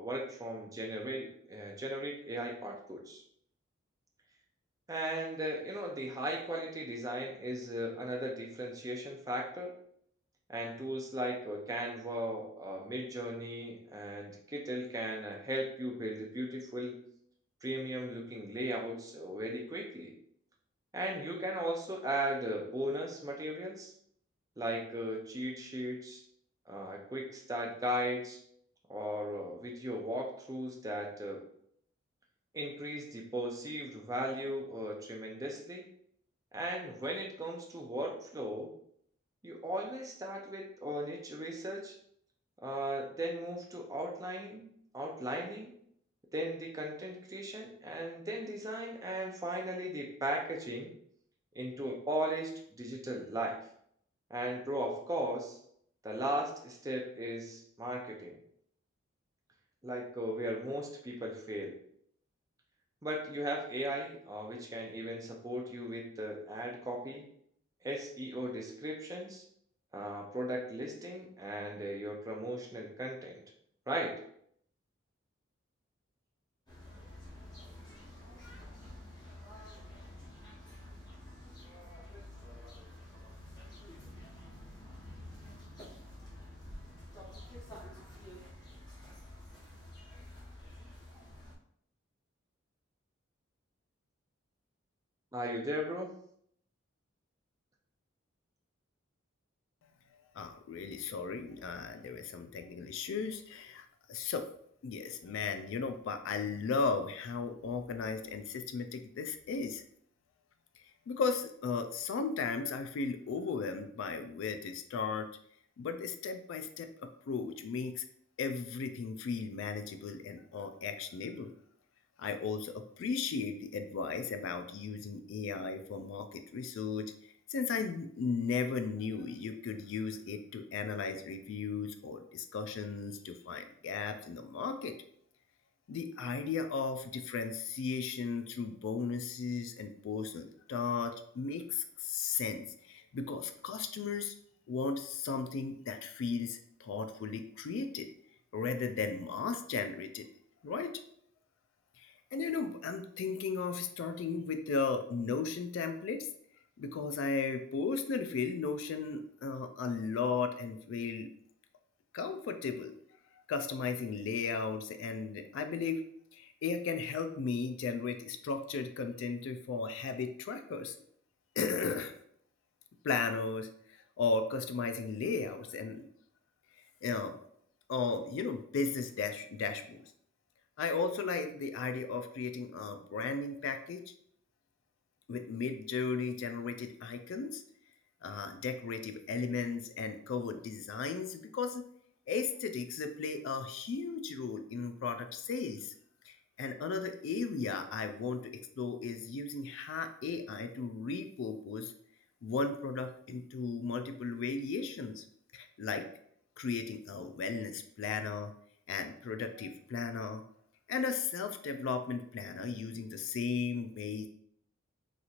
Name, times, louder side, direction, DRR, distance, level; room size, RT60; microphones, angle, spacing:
voice 1, 0.0-3.2 4.9-9.7 10.5-17.0 17.6-20.1 20.9-23.9 24.6-26.2 26.7-28.4 28.9-31.4 32.5-35.8 36.5-38.7 39.4-42.0 42.6-44.7 44.9-45.7 46.3-50.9 51.5-52.5 52.8-53.6 54.3-55.6 56.0-58.4 59.8-61.7 63.0-67.3 67.8-69.4 69.9-73.4 73.9-74.2 95.3-96.1, equal, 15° right, 0 dB, 0.5 m, -37 dB
sound 1, 76.7-91.5, left 1 dB, 20° left, 1.0 m, -49 dB
voice 2, 100.3-104.5 104.8-109.8 111.1-115.3 115.8-118.0 118.4-121.5 122.2-134.9 135.9-144.3 144.7-148.1 148.5-150.3 150.6-150.9 152.0-156.3 156.8-161.3 162.1-162.9 163.5-166.0 166.3-170.9 171.6-172.1 173.0-176.1 177.0-177.3 177.9-180.0 180.8-184.0 185.3-187.6 188.2-191.8 192.3-195.9 196.3-201.9 202.4-205.2 205.5-206.0 206.6-208.5 208.9-210.4 210.9-214.3, left 5 dB, 70° left, 8 dB, 0.3 m, -36 dB
4.1 x 2.9 x 2.4 m, 0.67 s
head